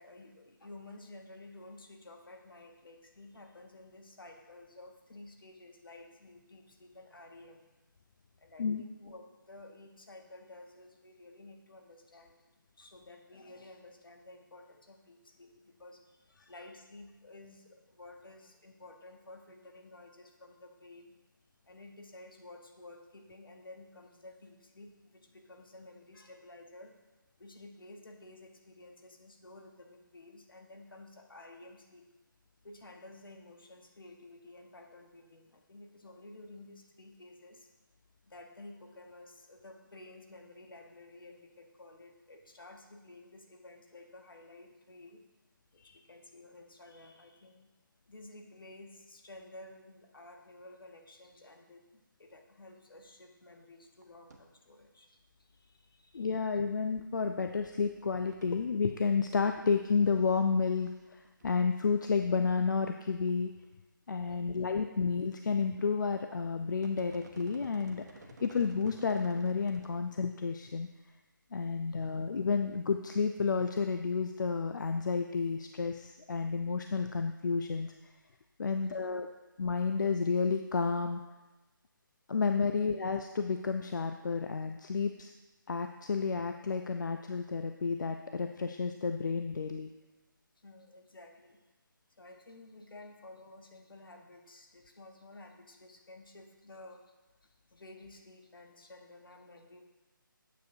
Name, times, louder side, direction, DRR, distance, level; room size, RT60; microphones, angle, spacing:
voice 1, 0.0-7.6 8.4-12.5 12.7-21.2 21.7-26.9 27.4-32.0 32.6-37.7 38.2-45.2 45.7-47.7 48.1-56.4 64.2-64.7 78.7-79.1 82.6-82.8 90.6-91.6 92.2-97.1 97.7-99.8, left 2 dB, 80° left, 3 dB, 1.2 m, -53 dB
sound 1, 53.5-53.6 53.8-54.0 54.3-54.4 54.7-54.8 57.0-57.1 58.3-58.4 60.0-60.4 60.7-61.5 61.8-61.9 62.7-62.8 63.3-63.4 63.6-63.7 64.1-64.5 65.4-65.7 66.2-66.4 66.7-69.9 70.3-70.4, right 3 dB, 55° right, 0.9 m, -54 dB
voice 2, 56.1-63.5 64.1-70.9 71.5-78.1 78.6-79.3 79.6-81.2 82.3-85.3 85.7-89.9, left 5 dB, 60° left, 6 dB, 0.4 m, -31 dB
9.1 x 6.8 x 2.6 m, 1.1 s
figure-of-eight pair, 165°, 11 cm